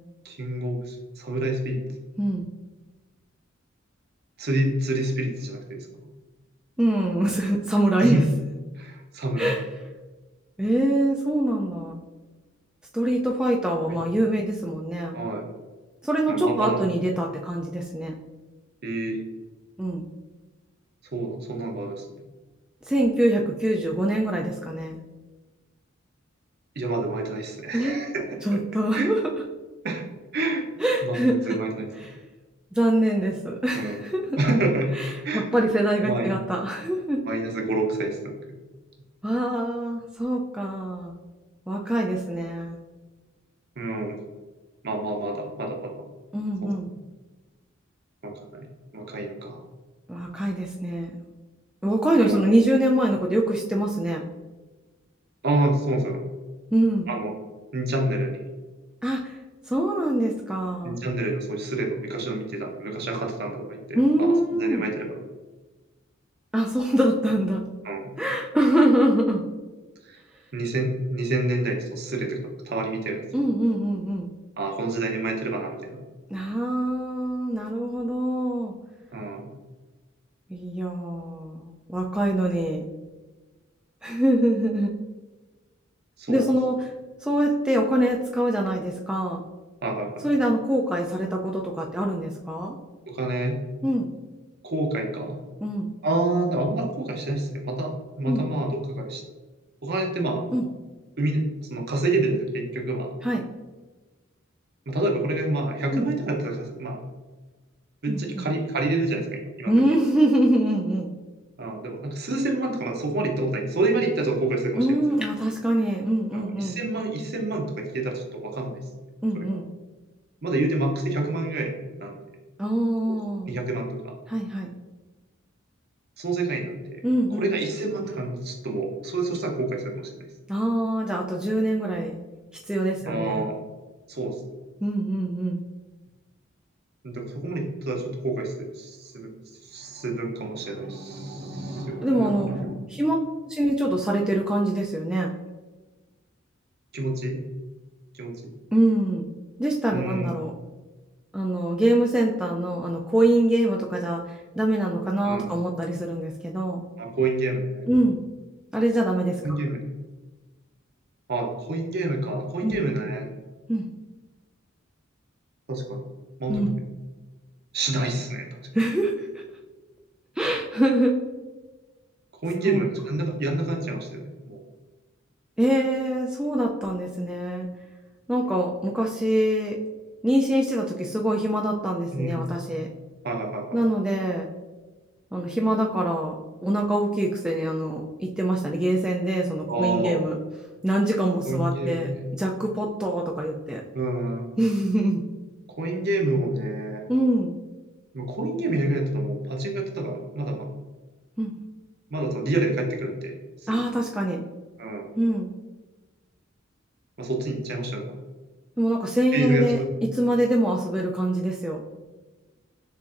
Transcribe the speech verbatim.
キングオブスサムライスピリッツ。うん。釣り釣りスピリッツじゃなくてですか？うん、す侍です。侍。ええ、そうなんだ。ストリートファイターは、まあ、有名ですもんね。はい。それのちょっと後に出たって感じですね。ええ。うん。そうなそんなのがあるんすね。せんきゅうひゃくきゅうじゅうごねんぐらいですかね。いや、まだ生まれてないっすね。え、ちょっと。まだ全然生まれてないっすね。残念です。はい。やっぱり世代が違マイった。マイナスご、ろくさいっす、僕。ああ、そうか。若いですね。うん。まあまあ、まだまだまだ、うんそう。うん。若ない若いのか。若いですね。若いのにそのはい。にじゅうねんまえのことよく知ってますね。ああ、そうなんすよ。うん。あの、にチャンネルにあ、そうなんですにか。チャンネルのそういうスレを昔の見てたんで、昔は飼ってたんだとか言っうて、ああ、そんなにーん。生まれてればあ、そうだったんだ。うん。にせんにせんねんだい、そ、スレとかたまに見てるんすよ。うんうんうんうん。ああ、この時代に生まれてればなみたいな。ああ、なるほど。うん。いや、若いのに。で、その、そうなんすよ。そうやってお金使うじゃないですか。はいはいはい。それで、あの、後悔されたこととかってあるんですか？お金、うん。後悔か。うん。ああ、でもあんま後悔してないっすね。またまた、うん。まあ、どっかからしお金って、まあ、うん。生みその稼げるんで、結局、まあはい。ま、例えばこれが、まあ、ひゃくまんえんうん。とかだったら、まあ、ぶっちゃけうんうん。借り借りれるじゃないすか、今今時。うんうん。ああ、でもなんか数千万とか、ま、そこまでいったことないんで、それまでいったらちょっと後悔するかもしれないすけど。うーん、あ、確かに。うんうあの、いっんうん。せんまんいっせんまんとかいけたらちょっと分かんないっすね、それが。うんうん。まだ言うてマックスでひゃくまんぐらいなんで。ああ。にひゃくまんとか。はいはい。その世界なんで、うんうん。これがいっせんまんって感じちょっともう、それそしたら後悔するかもしれないす。ああ、じゃあ、あとじゅうねんぐらい必要ですよね。ああ、そうっすね。うんうんうん。うん、だからそこまでいったらちょっと後悔するするするかもしれないっすよでも、あの、ね。暇つぶしにちょっとされてる感じですよね。気持ち気持ちうん。でしたらなんだうーん。ろう、あの、ゲームセンターの、あの、コインゲームとかじゃダメなのかなとかああ。思ったりするんですけど。あ、コインゲームね。うん。あれじゃダメですか？コインゲームあ、コインゲームか。コインゲームね。うん。確かに。ま、でも、うん。しないっすね、確かに。コインゲーム、ちょ、そうか。やんなかやんなくなっちゃいましたよね、もう。ええ、そうだったんですね。なんか昔、妊娠してた時すごい暇だったんですね、うん。私。はいはいはいはい。なので、あの、暇だからお腹大きいくせに、あの、行ってましたね。ゲーセンでそのあコインゲーあ。ム、何時間も座コインゲームって、ね。ジャックポットとか言って。うーん。コインゲームもねうん。もうコインゲームやるぐらいだったら、もうパチンコやってたから、まだまうん。まだそのリアルで返ってくるんで、すぐ。ああ、確かに。うん。うん。ま、そっちに行っちゃいましたよ、だから。でもなんかせんえんでいつまででも遊べる感じですよ。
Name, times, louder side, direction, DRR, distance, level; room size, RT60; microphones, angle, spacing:
voice 1, 0.2-1.8 4.4-5.9 8.0-8.2 8.8-9.6 13.9-14.0 15.1-15.5 16.3-16.8 18.8-19.2 21.1-22.1 26.8-28.6 28.9-29.1 29.8-30.0 30.3-30.6 31.0-31.9 33.7-34.0 34.4-35.4 36.0-36.4 37.2-38.4 43.8-44.2 44.8-46.0 46.6-46.7 48.2-48.7 48.9-49.6 52.2-52.5 55.4-56.2 57.1-57.3 57.7-58.5 60.8-65.2 67.8-68.1 70.0-70.2 70.5-72.4 72.6-73.3 74.6-76.0 79.1-79.5 86.2-86.5 89.8-90.3 93.1-93.6 94.6-95.4 96.0-99.2 99.8-100.4 101.2-103.1 104.9-107.0 108.0-109.8 111.6-115.0 116.3-118.8 119.3-119.6 120.4-121.7 122.0-122.2 123.1-123.2 123.5-124.1 126.2-127.0 127.3-130.3 133.0-133.6 134.1-134.4 137.0-139.3 139.6-142.7 146.9-147.4 148.1-148.5 149.9-150.3 155.2-155.5 157.0-157.9 159.4-159.8 161.3-163.3 165.7-166.0 166.4-166.6 167.7-168.5 172.4-174.6 182.1-182.4 183.2-183.8 189.7-190.2 191.4-192.3 193.9-194.5 195.7-197.0 198.1-200.7 202.1-203.7 204.8-205.1 207.2-208.1 209.3-209.9, right 2 dB, 55° right, 2 dB, 0.8 m, -28 dB
voice 2, 6.8-8.2 9.4-9.6 10.6-12.0 12.9-15.2 16.0-18.1 19.8-20.1 22.9-25.0 27.7-28.0 28.5-29.2 30.8-31.6 32.7-34.4 35.0-37.2 39.2-41.2 41.7-42.8 46.3-46.9 50.1-51.2 51.8-54.2 56.7-57.1 59.0-59.4 59.7-61.0 63.9-64.8 66.5-67.6 68.2-69.4 73.3-74.3 76.3-78.7 80.5-82.9 84.0-84.9 86.3-86.8 87.2-89.4 90.2-92.8 93.8-94.1 95.6-95.9 98.3-98.4 100.5-100.7 103.2-103.4 105.9-106.1 108.1-108.5 109.7-111.1 114.8-116.8 119.2-119.7 122.6-123.5 124.3-124.7 127.0-127.5 130.5-132.2 132.7-133.5 134.8-135.6 142.0-142.5 142.9-143.2 143.4-145.3 148.7-149.3 149.6-150.5 151.3-156.8 157.9-158.2 158.7-159.6 162.6-162.8 163.7-163.9 166.5-166.7 168.7-169.4 170.4-171.2 172.6-172.8 175.6-177.7 178.3-179.8 180.2-182.9 183.7-184.5 185.3-186.4 186.6-190.4 190.8-193.8 194.6-195.2 197.1-197.5 201.4-201.5 203.7-204.4 205.2-205.5 208.8-209.8 210.1-211.8, right 1 dB, 5° right, -1 dB, 0.3 m, -24 dB
6.7 x 2.6 x 2.5 m, 1.2 s
head